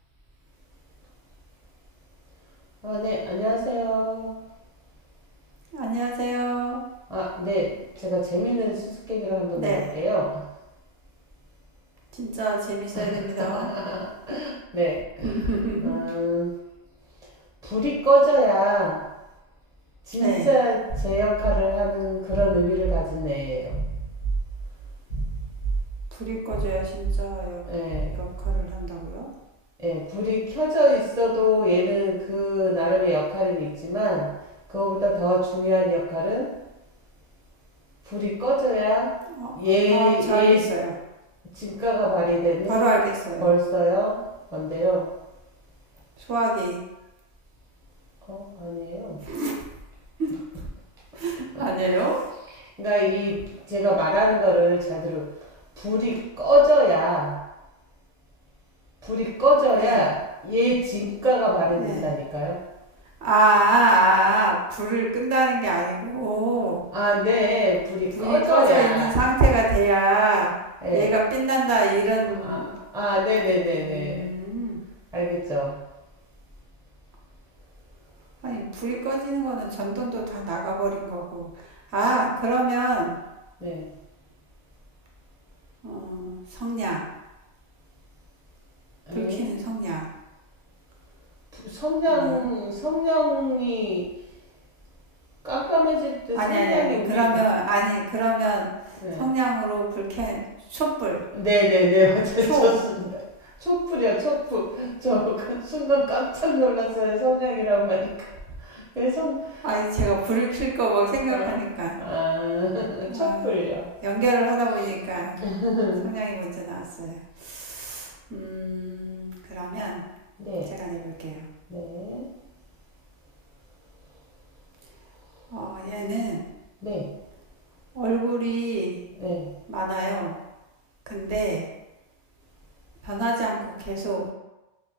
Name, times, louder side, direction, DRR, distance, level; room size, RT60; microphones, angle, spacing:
voice 1, 2.8-4.3 7.1-10.5 12.9-15.4 15.8-16.5 17.6-19.0 20.1-23.8 27.7-28.1 29.8-34.3 34.7-36.5 38.1-39.1 39.5-40.6 41.6-42.9 43.4-44.2 44.5-45.1 48.3-49.2 51.5-51.6 52.8-55.3 55.8-57.4 59.0-62.6 66.9-69.1 70.8-71.1 72.4-74.3 75.1-75.8 83.6-83.9 89.1-89.6 91.5-94.1 95.4-97.2 99.0-99.3 101.3-108.3 108.6-109.6 111.3-111.7 112.0-113.9 115.4-116.1 120.4-120.7 121.7-122.3 126.8-127.1 129.2-129.5, equal, 5° right, -5 dB, 0.5 m, -24 dB
voice 2, 5.7-6.8 9.6-9.9 12.1-13.7 15.2-16.0 20.2-20.5 26.1-27.6 28.2-29.3 39.3-39.6 39.9-40.9 42.7-43.5 46.2-46.8 49.2-49.6 50.2-50.4 51.1-52.2 59.7-60.1 61.8-62.1 63.2-66.8 68.1-70.5 70.9-72.7 73.5-74.8 78.4-83.2 85.8-87.1 89.1-90.1 92.1-92.5 96.3-101.2 102.5-102.8 109.6-112.0 113.1-113.6 114.0-115.4 116.0-120.0 120.7-121.5 125.5-126.4 127.9-129.0 129.7-130.4 131.1-131.7 133.0-134.3, right 2 dB, 75° right, -1 dB, 0.9 m, -25 dB
sound 1, 20.9-29.2, right 3 dB, 65° left, 1.2 m, -30 dB
2.9 x 2.8 x 2.2 m, 0.99 s
omnidirectional pair, 1.1 m